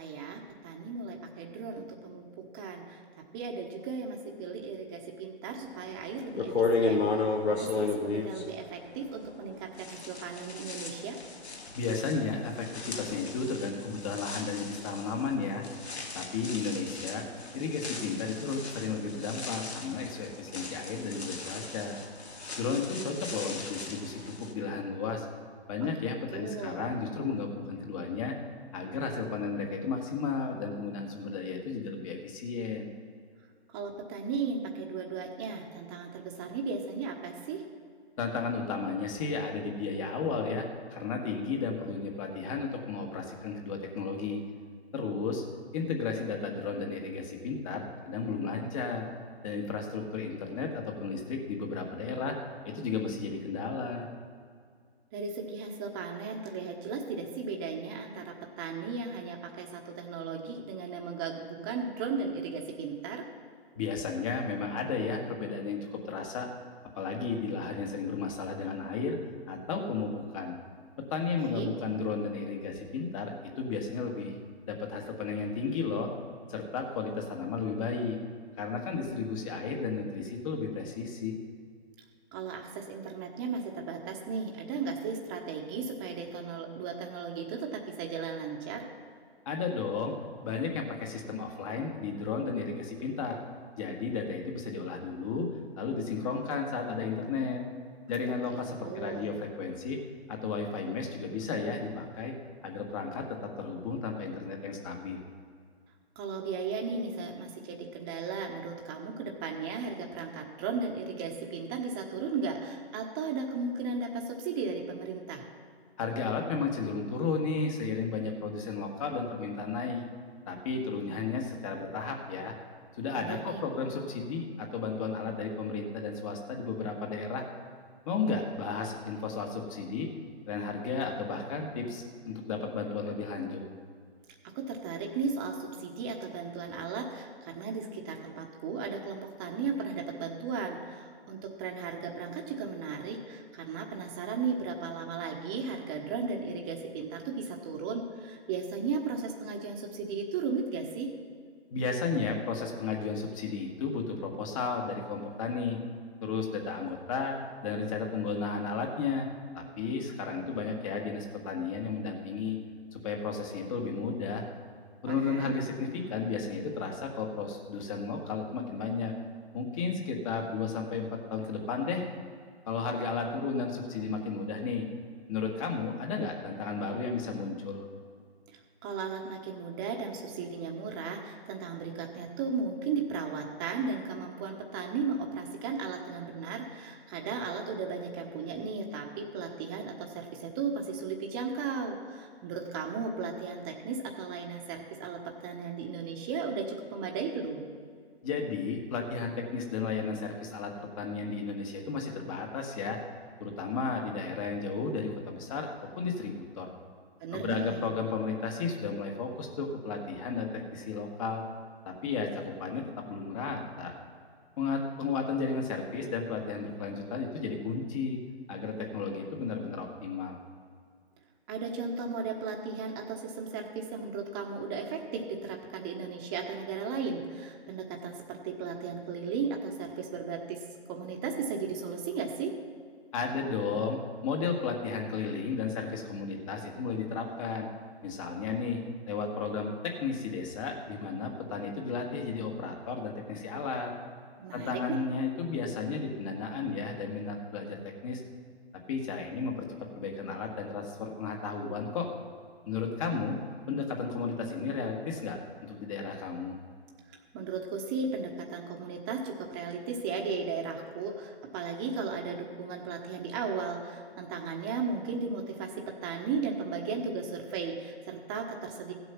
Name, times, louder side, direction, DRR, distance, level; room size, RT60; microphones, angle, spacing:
voice 1, 0.0-2.3 2.5-3.0 3.3-11.2 25.8-25.9 26.3-26.9 33.7-37.6 55.1-63.2 71.4-71.7 82.3-88.9 98.5-99.3 106.1-115.4 120.9-121.1 123.1-123.6 134.5-151.1 165.1-165.6 178.5-197.6 207.2-207.8 221.5-230.6 230.9-232.5 244.4-245.0 257.3-268.9, right 5 dB, 20° right, 1 dB, 1.2 m, -35 dB
sound 1, 5.8-5.9 6.3-9.5 9.8-24.5, left 4 dB, 75° left, 2.2 m, -35 dB
voice 2, 11.7-15.6 16.1-17.2 17.5-22.0 22.6-25.3 25.7-28.4 28.7-32.9 38.2-40.7 40.9-44.4 44.9-45.4 45.7-49.1 49.4-52.4 52.6-54.1 63.8-66.5 67.0-69.2 69.5-70.6 71.1-74.3 74.7-76.1 76.5-78.2 78.6-81.4 89.5-90.2 90.4-93.4 93.8-95.5 95.8-97.6 98.1-100.0 100.3-102.3 102.6-105.3 116.0-120.0 120.5-122.6 123.0-127.5 128.1-130.1 130.5-133.6 151.7-155.8 156.2-157.4 157.6-159.3 159.5-162.6 162.9-164.4 165.0-169.1 169.5-172.1 172.7-174.9 175.3-177.8 198.2-203.0 203.4-206.7 207.3-211.4 211.9-213.9 214.6-218.2 218.5-220.4 233.1-237.7 238.0-238.8 239.1-243.9 244.5-248.2 248.9-249.7 249.9-252.1 252.7-253.4 253.7-256.6, left 5 dB, 30° left, 2 dB, 1.8 m, -33 dB
15.5 x 7.9 x 5.8 m, 2.1 s
figure-of-eight pair, 145°, 33 cm